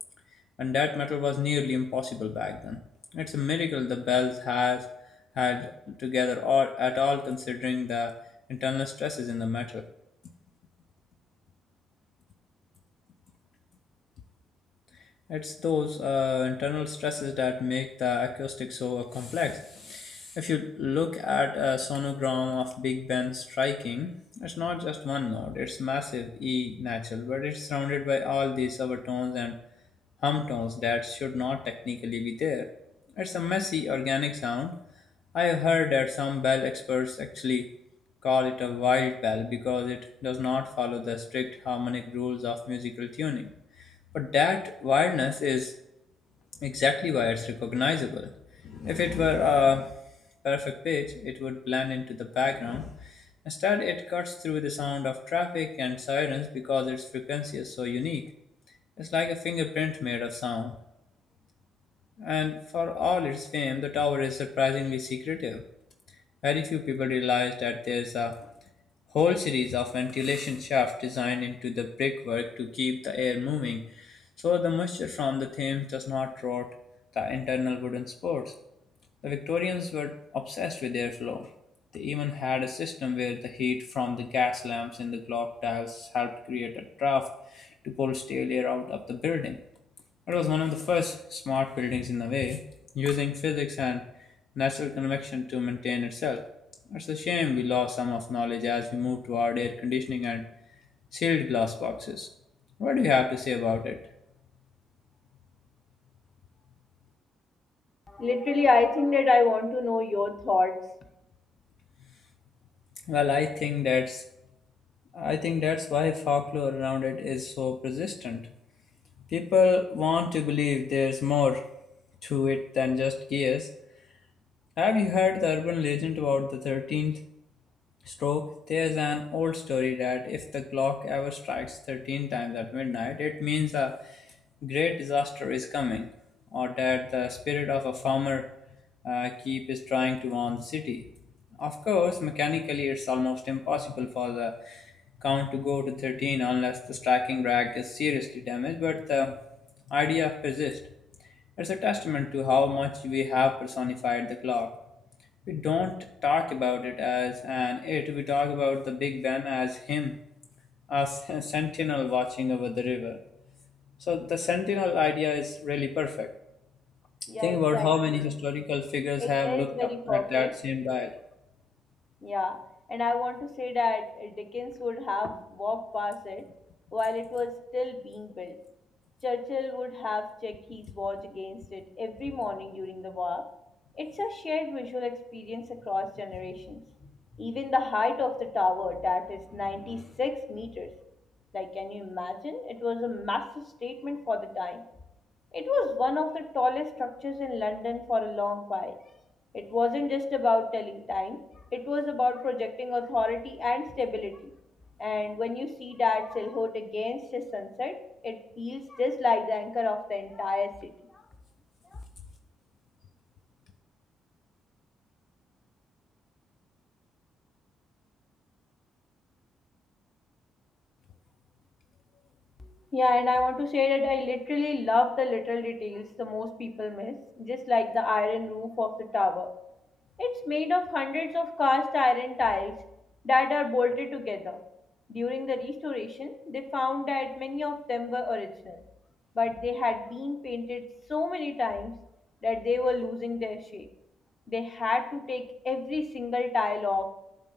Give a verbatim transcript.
and that metal was nearly impossible back then. It's a miracle the bells has had together or at all considering the internal stresses in the metal. It's those uh, internal stresses that make the acoustic so complex. If you look at a sonogram of Big Ben striking, it's not just one note, it's massive E natural, but it's surrounded by all these overtones and hum tones that should not technically be there. It's a messy, organic sound. I have heard that some bell experts actually call it a wild bell because it does not follow the strict harmonic rules of musical tuning. But that wildness is exactly why it's recognizable. If it were a perfect pitch, it would blend into the background. Instead, it cuts through the sound of traffic and sirens because its frequency is so unique. It's like a fingerprint made of sound. And for all its fame, the tower is surprisingly secretive. Very few people realize that there's a whole series of ventilation shafts designed into the brickwork to keep the air moving so the moisture from the Thames does not rot the internal wooden supports. The Victorians were obsessed with airflow. They even had a system where the heat from the gas lamps in the clock dials helped create a draft to pull stale air out of the building. It was one of the first smart buildings in a way, using physics and natural convection to maintain itself. It's a shame we lost some of knowledge as we moved toward air conditioning and sealed glass boxes. What do you have to say about it? Literally, I think that I want to know your thoughts. Well, I think that's I think that's why folklore around it is so persistent. People want to believe there's more to it than just gears. Have you heard the urban legend about the thirteenth stroke? There's an old story that if the clock ever strikes thirteen times at midnight, it means a great disaster is coming, or that the spirit of a farmer uh, keep is trying to warn the city. Of course, mechanically, it's almost impossible for the count to go to thirteen unless the striking rack is seriously damaged, but the idea persists. It's a testament to how much we have personified the clock. We don't talk about it as an it, we talk about the Big Ben as him, a sentinel watching over the river. So the sentinel idea is really perfect. Yeah, Think about how many exactly. historical figures It have is looked very up at that perfect. same dial. Yeah, and I want to say that Dickens would have walked past it while it was still being built. Churchill would have checked his watch against it every morning during the walk. It's a shared visual experience across generations. Even the height of the tower, that is ninety-six meters. Like, can you imagine? It was a massive statement for the time. It was one of the tallest structures in London for a long while. It wasn't just about telling time, it was about projecting authority and stability. And when you see that silhouette against the sunset, it feels just like the anchor of the entire city. Yeah, and I want to say that I literally love the little details the most people miss, just like the iron roof of the tower. It's made of hundreds of cast iron tiles that are bolted together. During the restoration, they found that many of them were original, but they had been painted so many times that they were losing their shape. They had to take every single tile off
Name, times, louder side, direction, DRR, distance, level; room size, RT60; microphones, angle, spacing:
voice 1, 0.6-2.8 3.1-4.9 5.4-8.1 8.5-9.8 15.3-24.1 24.4-29.5 30.2-32.7 33.2-34.7 35.3-37.7 38.2-43.5 43.8-45.7 46.6-48.3 48.6-49.9 50.4-58.2 59.0-60.7 62.2-65.6 66.4-68.5 69.1-76.7 77.2-78.5 79.2-81.5 81.9-89.6 90.3-92.6 93.0-94.0 94.6-96.4 96.9-100.4 101.1-102.3 102.8-104.0 113.1-114.2 115.1-118.4 119.3-121.6 122.2-123.7 124.8-127.2 128.1-134.2 134.6-136.1 136.5-138.5 139.0-141.0 141.6-144.9 145.2-149.4 149.9-150.8 151.2-154.7 155.5-160.1 160.9-163.2 164.0-166.3 167.4-171.1, left 6 dB, 65° left, 7 dB, 0.4 m, -28 dB
voice 2, 108.1-110.7 167.3-167.9 169.2-170.5 172.2-172.6 172.9-176.4 176.9-178.5 179.2-183.4 183.9-187.1 187.4-190.9 191.5-194.8 195.5-198.9 199.5-201.4 201.7-204.3 205.0-207.9 208.2-210.9 222.9-229.5 230.2-232.8 233.2-234.6 235.1-238.8 239.3-240.8 241.1-241.9 242.4-243.9 244.5-247.1, left 3 dB, 35° left, 6 dB, 0.9 m, -29 dB
8.8 x 3.4 x 5.5 m, 0.86 s
cardioid pair, 90°, 0 cm